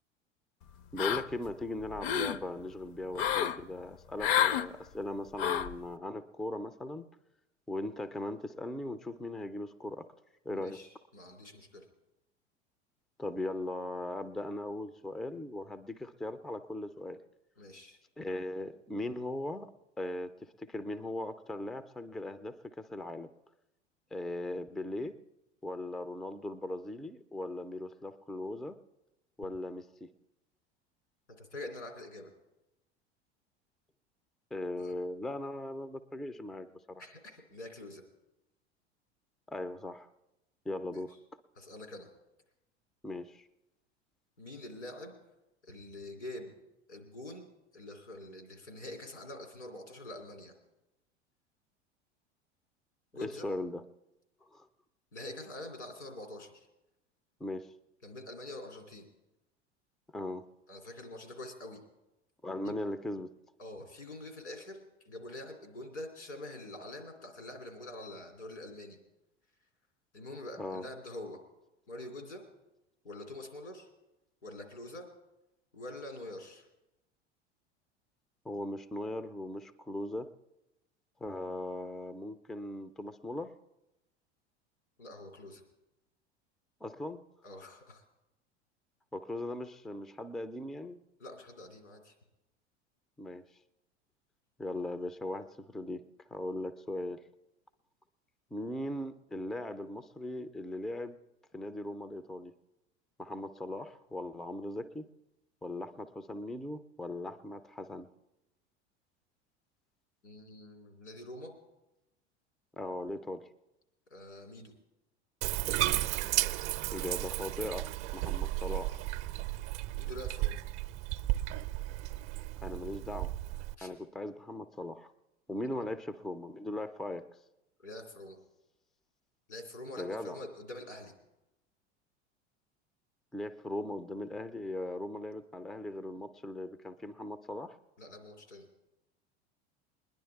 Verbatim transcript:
بقول لك ايه، ما تيجي نلعب لعبة نشغل بيها وقتنا كده؟ أسألك أسئلة مثلا عن الكورة مثلا، وانت كمان تسألني ونشوف مين هيجيب سكور اكتر. ايه رأيك؟ ماشي، ما عنديش مشكلة. طب يلا، أبدأ انا اول سؤال وهديك اختيارات على كل سؤال. ماشي. آه مين هو آه تفتكر مين هو اكتر لاعب سجل اهداف في كأس العالم؟ آه بيليه، ولا رونالدو البرازيلي، ولا ميروسلاف كلوزا، ولا ميسي؟ هتتفاجئ ان انا عارف الاجابة. آه لا، انا ما بتفاجئش معاك بصراحة. لا كلوزة. ايوه صح. يلا دور. ماشي، هسألك انا. ماشي. مين اللاعب اللي جاب الجون اللي خ- اللي في نهائي كأس العالم ألفين وأربعتاشر لألمانيا؟ ايه جوتزا. السؤال ده؟ نهائي كأس العالم بتاع ألفين وأربعتاشر ماشي. كان بين ألمانيا والأرجنتين. اه. انا فاكر الماتش ده كويس قوي. وألمانيا اللي كسبت. اه، في جون جه في الاخر جابوا لاعب الجون ده شبه العلامه بتاعت اللاعب اللي موجود على الدوري الالماني. المهم بقى اه. اللاعب ده هو ماريو جوتزا، ولا توماس مولر، ولا كلوزا، ولا نوير؟ هو مش نوير ومش كلوزا، فممكن توماس مولر. لا، هو كلوزا. اصلا اه. هو كلوزا ده مش مش حد قديم يعني؟ لا، مش حد قديم، عادي. ماشي. يلا يا باشا، واحد صفر ليك. هقول لك سؤال. مين اللاعب المصري اللي لعب في نادي روما الإيطالي؟ محمد صلاح، ولا عمرو زكي، ولا أحمد حسام ميدو، ولا أحمد حسن؟ مم، نادي روما. اه، الإيطالي. آه، ميدو. إجابة خاطئة، محمد صلاح. ميدو لعب في روما. أنا ماليش دعوة، أنا كنت عايز محمد صلاح. ومين ما لعبش في روما؟ مين اللي لعب في أياكس؟ لعب في روما. لعب في روما، يا ولعب في جدع، روما قدام الاهلي. لعب في روما قدام الأهلي؟ يا روما لعبت مع الأهلي غير الماتش اللي كان فيه محمد صلاح؟ لا، لعب ماتش تاني.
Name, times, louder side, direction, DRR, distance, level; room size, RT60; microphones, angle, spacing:
voice 1, 0.9-7.1 7.7-10.1 10.4-10.8 13.2-17.2 18.2-19.7 20.0-23.3 24.1-25.1 25.6-28.8 29.4-30.1 34.5-37.0 39.5-40.1 40.7-41.1 43.0-43.5 53.2-53.8 54.4-54.7 57.4-57.7 60.1-60.5 62.4-63.3 70.6-70.8 78.4-80.3 81.2-83.5 86.8-87.2 89.1-91.0 93.2-93.4 94.6-96.0 96.3-97.2 98.5-101.2 101.5-102.5 103.2-105.1 105.6-108.1 112.8-113.5 116.9-117.9 118.1-119.0 122.6-123.3 123.8-125.1 125.5-127.2 130.0-130.4 133.3-137.8, left 1 dB, ahead, 11 dB, 0.4 m, -39 dB
sound 1, 1.0-1.5 1.8-2.4 3.2-3.6 4.2-4.7 5.4-5.7, left 9 dB, 45° left, 0.7 m, -29 dB
voice 2, 10.5-11.8 17.6-18.0 31.4-32.3 34.8-34.9 37.0-38.0 40.9-41.0 41.6-42.1 44.4-45.1 45.6-46.5 46.9-47.4 47.7-50.5 53.1-53.5 55.1-56.7 58.0-59.1 60.7-61.8 62.6-62.7 63.6-69.0 70.1-71.4 71.9-72.4 73.0-73.9 74.4-75.1 75.7-76.7 85.0-85.6 87.4-88.0 91.2-92.1 110.2-111.5 114.1-114.7 119.9-120.6 123.8-123.9 125.6-125.7 127.8-128.4 129.5-131.1 138.0-138.7, left 1 dB, 80° left, 3 dB, 3.1 m, -45 dB
Bathtub (filling or washing), 115.4-123.7, right 15 dB, 40° right, 0.6 m, -34 dB
22.0 x 10.5 x 3.5 m, 0.92 s
figure-of-eight pair, 80°, 34 cm